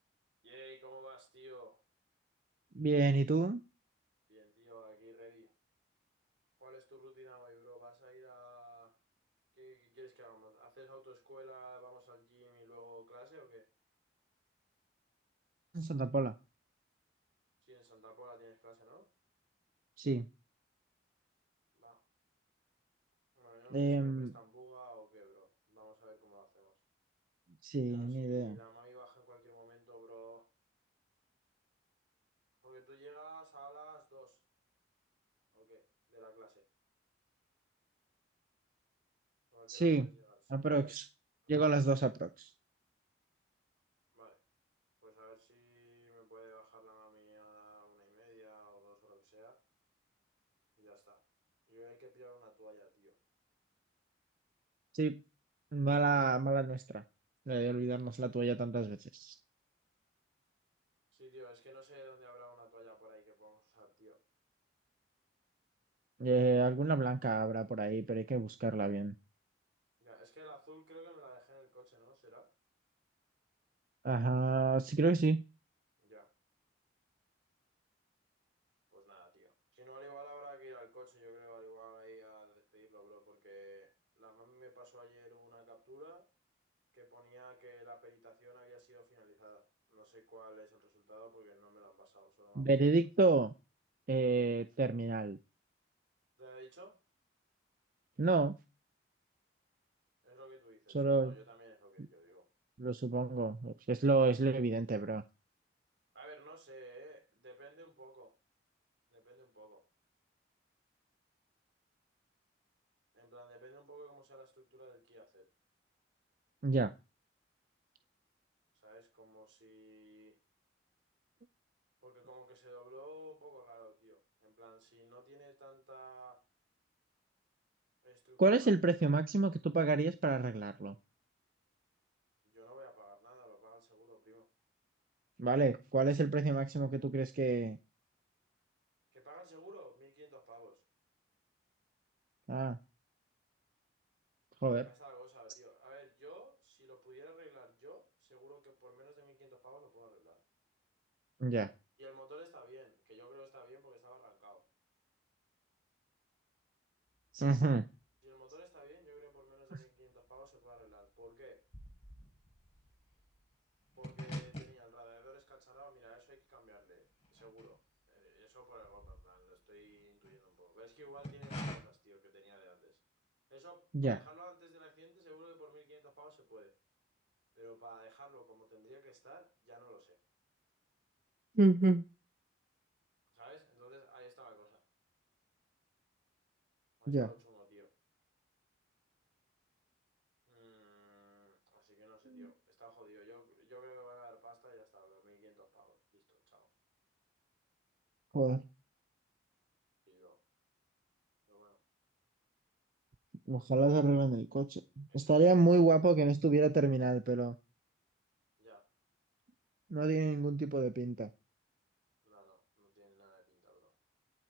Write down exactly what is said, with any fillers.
Yey, ¿cómo vas, tío? Bien, ¿y tú? Bien, tío, aquí ready. ¿Cuál es tu rutina hoy, bro? ¿Vas a ir a... ¿Qué, qué quieres que hagamos? ¿Haces autoescuela, vamos al gym y luego clase o qué? En Santa Pola. Sí, en Santa Pola tienes clase, ¿no? Sí. Va. Bueno, yo no sé si me Em, prestan puga o qué, bro. Vamos a ver cómo lo hacemos. sí, Pero ni si idea. la mami baja en cualquier momento, bro... Porque tú llegas a las dos, ¿o qué? De la clase. ¿O a qué hora sueles Sí, llegar? Sí. aprox. Llego a las dos aprox. Vale. Pues a ver si me puede bajar la mami a una y media o dos o lo que sea. Y ya está. Y hoy hay que tirar una toalla, tío. Sí, mala, mala nuestra. La de olvidarnos la toalla tantas veces. Sí, tío, es que no sé dónde habrá una toalla por ahí que podamos usar, tío. Eh, alguna blanca habrá por ahí, pero hay que buscarla bien. Ya, es que el azul creo que me la dejé en el coche, ¿no? ¿Será? Ajá, sí, creo que sí. Ya. Pues nada, tío. Si no, al igual habrá que ir al coche, yo creo, al igual ahí a despedirlo, bro. Porque la mami me pasó ayer una captura que ponía que la peritación había sido finalizada. No sé cuál es el resultado porque no me lo han pasado, solo me han pasado la foto. Veredicto eh, terminal. ¿Te lo he dicho? No, Es lo que tú dices. Bueno, solo yo también es lo que yo digo. lo supongo. Es lo, es lo evidente, bro. A ver, no sé, ¿eh? Depende un poco. Depende un poco. En plan, depende un poco de cómo sea la estructura del key asset. Ya. ¿Sabes? Como si... Porque como que se dobló un poco raro, tío. En plan, si no tiene tanta ¿Cuál es estructura... el precio máximo que tú pagarías para arreglarlo? Yo no voy a pagar nada, lo paga el seguro, primo. Vale, ¿cuál es el precio máximo que tú crees que... ¿Que paga el seguro? mil quinientos pavos. Ah, Ahí joder. está la cosa, tío. A ver, yo, si lo pudiera arreglar yo, seguro que por menos de mil quinientos pavos lo puedo arreglar. Ya. Y el motor está bien, que yo creo que está bien porque estaba arrancado. Ujú. Si el motor está bien, yo creo que por menos de mil quinientos pavos se puede arreglar. ¿Por qué? Porque tenía el radiador escacharrado. Mira, eso hay que cambiarle, seguro. Eh, Eso por el golpe, en plan, lo estoy intuyendo un poco. Pero es que igual tiene las piezas, tío, que tenía de antes. Eso, para Ya. dejarlo antes del accidente, seguro que por mil quinientos pavos se puede. Pero para dejarlo como tendría que estar, ya no lo sé. Ujú. ¿Sabes? Entonces, ahí está la cosa. Ahí está lo Ya. chungo, tío. Mm, así que no sé, tío. Está jodido. Yo, yo creo que van a dar pasta y ya está, bro. mil quinientos pavos. Listo, chao. Joder. Sí, bro. Pero bueno. Ojalá se arreglen el coche. Estaría muy guapo que no estuviera terminal, pero Ya. no tiene ningún tipo de pinta. No, no. No tiene nada de pinta, bro.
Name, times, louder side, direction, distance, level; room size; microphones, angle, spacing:
voice 1, 0.4-1.8 4.3-5.5 6.6-9.0 9.5-13.7 17.6-19.1 21.7-22.0 23.3-26.7 27.8-30.5 32.6-34.4 35.5-36.7 39.5-40.9 41.4-41.7 44.1-44.4 45.0-49.6 50.8-51.2 51.7-53.2 61.1-64.2 70.0-72.5 76.0-76.3 78.9-86.3 86.9-93.0 96.4-97.0 100.2-102.5 106.1-108.4 109.1-109.9 113.1-115.5 118.7-120.4 122.0-126.4 128.0-129.2 132.5-134.5 139.1-140.8 144.8-150.4 152.0-154.6 158.2-161.6 164.0-167.1 167.3-167.8 168.1-173.0 173.5-176.7 177.5-180.2 183.3-184.8 187.0-187.9 190.5-196.7 200.1-200.4 201.5-201.8 203.5-203.9 205.1-206.0 208.6-208.9 212.2-213.9, right 1 dB, 85° right, 4.2 m, -55 dB
voice 2, 2.7-3.6 15.7-16.3 20.0-20.3 23.7-24.3 27.6-28.6 39.7-40.1 40.5-41.1 41.5-42.5 54.9-55.2 55.7-57.0 57.5-59.3 66.2-69.1 74.0-75.4 92.6-93.5 94.1-95.4 98.2-98.6 100.9-101.3 102.8-105.2 116.6-116.9 128.4-130.9 135.4-137.8 142.5-142.8 144.6-144.9 151.4-151.7 157.3-157.8 173.9-174.2 181.6-182.0 187.1-187.3 192.3-192.5 198.3-198.6 203.5-207.6 209.9-211.3, right 3 dB, 50° right, 0.5 m, -30 dB
sound 1, 158.9-159.7 160.0-168.3 168.6-170.4 171.0-171.8, equal, 35° left, 4.7 m, -48 dB
17.5 x 7.6 x 4.5 m
head